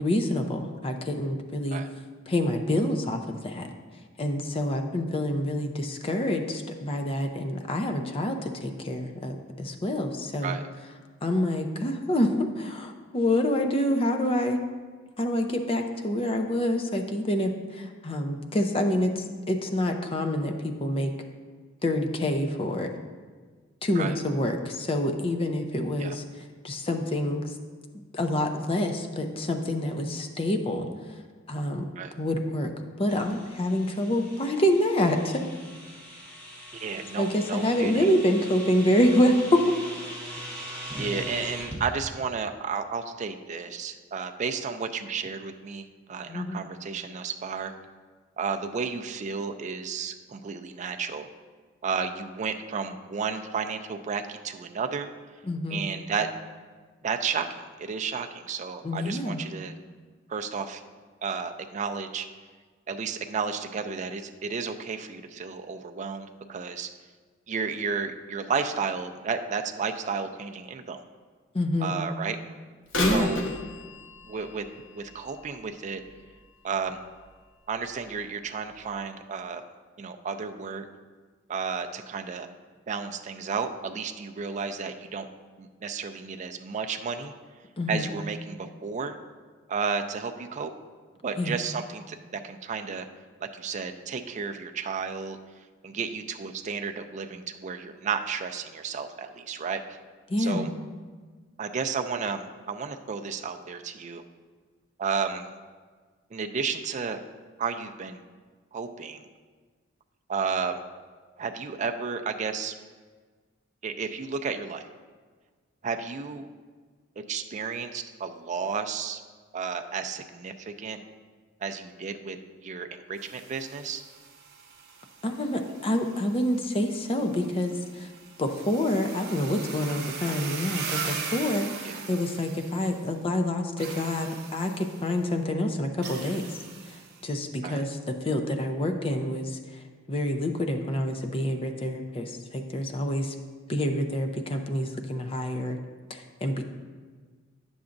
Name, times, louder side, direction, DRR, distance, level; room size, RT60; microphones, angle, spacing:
voice 1, 0.0-1.8 2.3-3.7 4.2-10.6 11.2-14.6 15.2-21.1 21.8-22.9 23.8-26.2 26.6-27.5 28.1-30.9 31.5-31.9 32.2-32.7 33.0-35.4 37.2-39.6 46.3-46.6 55.5-55.8 58.8-59.4 71.5-72.0 73.0-73.3 87.8-88.1 91.4-91.5 100.3-100.7 125.2-128.1 128.4-136.5 136.9-139.6 140.1-143.3 143.7-145.8 146.1-146.6, left 1 dB, 30° left, 5 dB, 0.6 m, -27 dB
sound 1, 33.1-41.8, equal, 10° left, 1.3 m, -41 dB
voice 2, 36.7-38.1 41.0-47.7 48.4-51.3 51.8-55.1 55.7-56.3 57.0-57.5 57.8-59.7 60.3-60.8 61.2-62.3 62.9-66.9 67.5-71.0 71.8-72.4 73.1-73.5 74.3-74.6 74.9-76.0 76.6-77.0 77.7-79.6 80.0-80.8 81.5-82.5 82.9-85.3 85.6-87.3 87.9-89.1 89.7-90.7 91.2-93.1 93.5-95.4 95.8-100.0 100.4-100.7 101.6-102.4 102.7-104.2 105.0-105.5 106.3-107.2 107.6-108.2 108.7-109.2 110.3-110.8 111.4-112.7 113.8-114.8 115.8-116.5 117.3-119.2 119.5-121.0 121.6-122.4 122.6-124.0 131.8-132.0 137.6-137.8, right 5 dB, 40° right, 6 dB, 0.4 m, -32 dB
Bird vocalization bird call bird song / Telephone, 72.9-76.7 77.2-77.3 78.1-78.2 78.9-79.0, left 1 dB, 80° left, 1.0 m, -34 dB
Futuristic Drill Machine, 123.1-133.2 133.8-135.2 136.0-137.2, right 6 dB, 55° right, 0.8 m, -40 dB
9.5 x 7.0 x 2.6 m, 1.5 s
head